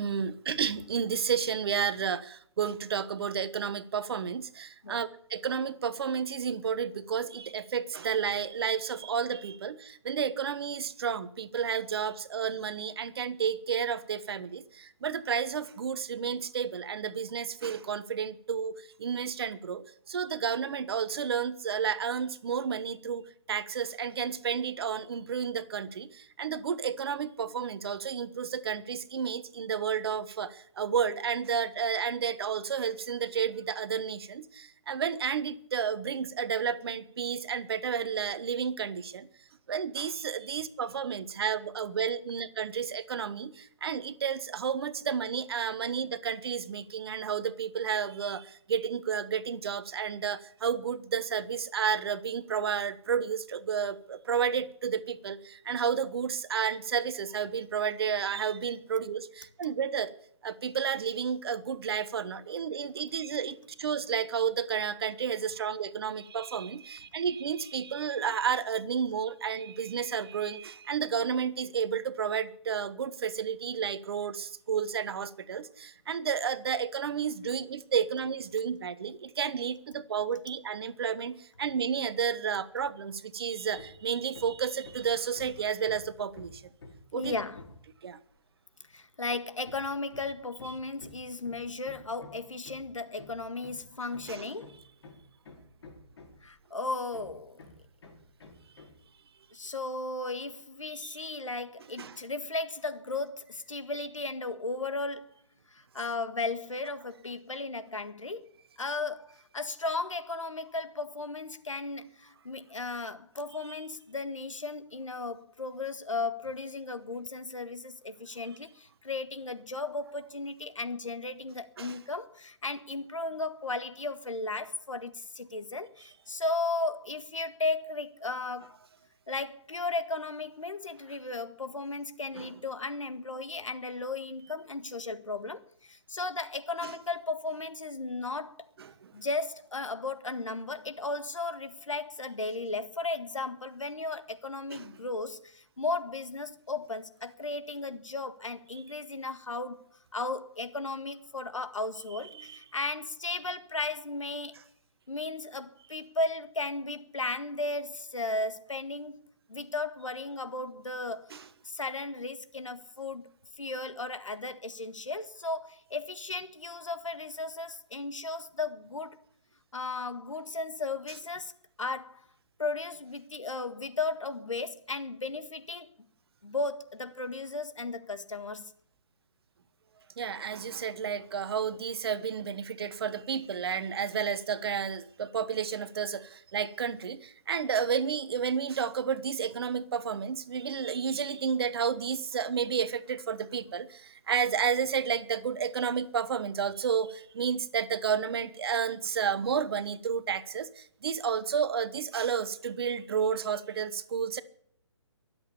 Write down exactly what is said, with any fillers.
In this session, we are uh, going to talk about the economic performance. Uh, economic performance is important because it affects the li- lives of all the people. When the economy is strong, people have jobs, earn money, and can take care of their families. But the price of goods remains stable, and the business feel confident to invest and grow. So the government also learns uh, li- earns more money through taxes and can spend it on improving the country. And the good economic performance also improves the country's image in the world of uh, uh, world, and that uh, and that also helps in the trade with the other nations. And when and it uh, brings a development, peace, and better uh, living condition. When these these performance have a well in a country's economy, and it tells how much the money uh, money the country is making, and how the people have uh, getting uh, getting jobs, and uh, how good the service are uh, being provi- produced uh, provided to the people, and how the goods and services have been provided uh, have been produced, and whether uh, people are living a good life or not. In, in it is it shows like how the co- country has a strong economic performance, and it means people are earning more, and business are growing, and the government is able to provide uh, good facility like roads, schools, and hospitals. And the, uh, the economy is doing if the economy is doing badly, it can lead to the poverty, unemployment, and many other uh, problems, which is uh, mainly focused to the society as well as the population. What do you think Yeah, about it? Yeah. like economical performance is measure how efficient the economy is functioning. Oh, so if we see, like, it reflects the growth, stability, and the overall uh, welfare of a people in a country. Uh, a strong economical performance can me- uh, performance the nation in a progress, uh, producing a goods and services efficiently, creating a job opportunity and generating a income, and improving the quality of a life for its citizen. So if you take rec- uh, like pure economic means it re- performance can lead to unemployed and a low income and social problem. So the economical performance is not just uh, about a number, it also reflects a daily life. For example, when your economy grows, more business opens, uh, creating a job and increase in a how, how economic for a household. And stable price may means uh, people can be plan their uh, spending without worrying about the sudden risk in a food, fuel, or other essentials. So efficient use of a resources ensures the good uh, goods and services are produced with the, uh, without a waste and benefiting both the producers and the customers. Yeah, as you said, like uh, how these have been benefited for the people and as well as the, uh, the population of this like country. And uh, when we when we talk about this economic performance, we will usually think that how these uh, may be affected for the people. As as I said, like the good economic performance also means that the government earns uh, more money through taxes. This also uh, this allows to build roads, hospitals, schools,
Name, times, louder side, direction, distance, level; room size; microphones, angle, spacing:
voice 1, 0.0-39.3 39.7-60.1 60.4-86.6 87.1-87.3 88.0-88.2 94.3-94.5 101.0-101.1 102.0-102.2 121.8-122.0 132.3-132.5 136.8-136.9 138.8-139.1 144.7-144.9 152.3-152.6 161.3-161.4 180.2-204.4, right 7 dB, 55° right, 1.3 m, -31 dB
Hammer, 83.7-84.0 84.3-87.9 89.6-96.6 97.1-99.0, left 2 dB, 55° left, 5.0 m, -51 dB
voice 2, 87.1-87.6 88.9-94.8 96.4-97.6 99.5-105.3 105.7-108.4 108.8-128.8 129.3-138.7 139.1-149.8 150.1-154.6 155.1-159.2 159.5-163.3 163.6-169.2 169.7-171.5 171.8-172.2 172.6-175.9 176.4-178.7, left 3 dB, 85° left, 1.7 m, -35 dB
23.0 x 8.2 x 7.1 m
figure-of-eight pair, 140°, 16 cm